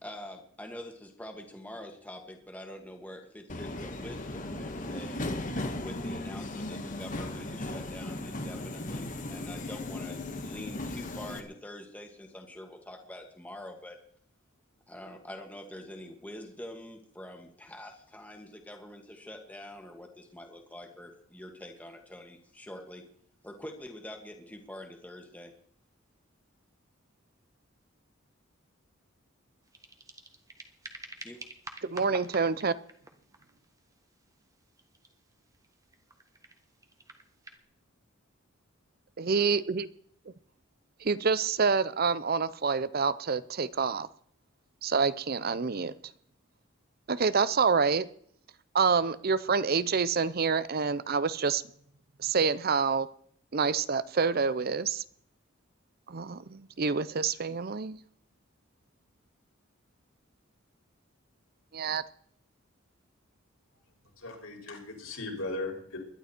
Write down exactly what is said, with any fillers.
Uh, I know this is probably tomorrow's topic, but I don't know where it fits into wisdom with the announcement that the government is shut down indefinitely. And I don't want to lean too far into Thursday, since I'm sure we'll talk about it tomorrow, but I don't, I don't know if there's any wisdom from past times that governments have shut down, or what this might look like, or your take on it, Tony, shortly or quickly without getting too far into Thursday. You. Good morning, Tone Tone. He he he just said I'm on a flight about to take off, so I can't unmute. Okay, that's all right. Um, your friend A J's in here, and I was just saying how nice that photo is. Um, you with his family. Yeah. What's up, A J? Good to see you, brother. Good,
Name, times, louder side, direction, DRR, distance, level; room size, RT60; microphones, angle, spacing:
voice 1, 0.0-5.2 5.8-14.0 14.9-23.0 23.4-25.5 31.2-31.5, left 1 dB, 5° left, 3 dB, 1.8 m, -45 dB
Subway metro underground, 3.5-11.4, left 1 dB, 40° left, 1.6 m, -37 dB
sound 1, 29.6-37.6, right 2 dB, 15° right, 1.5 m, -50 dB
voice 2, 31.8-32.7 39.2-39.9 40.3-40.4 41.0-44.1 44.8-46.1 47.1-48.1 48.7-51.6 52.2-53.1 53.5-55.0 56.1-58.0 61.7-62.0, right 5 dB, 45° right, 16 dB, 0.6 m, -27 dB
voice 3, 64.2-66.0, left 2 dB, 85° left, 0 dB, 5.4 m, -37 dB
21.0 x 12.0 x 4.5 m, 0.64 s
head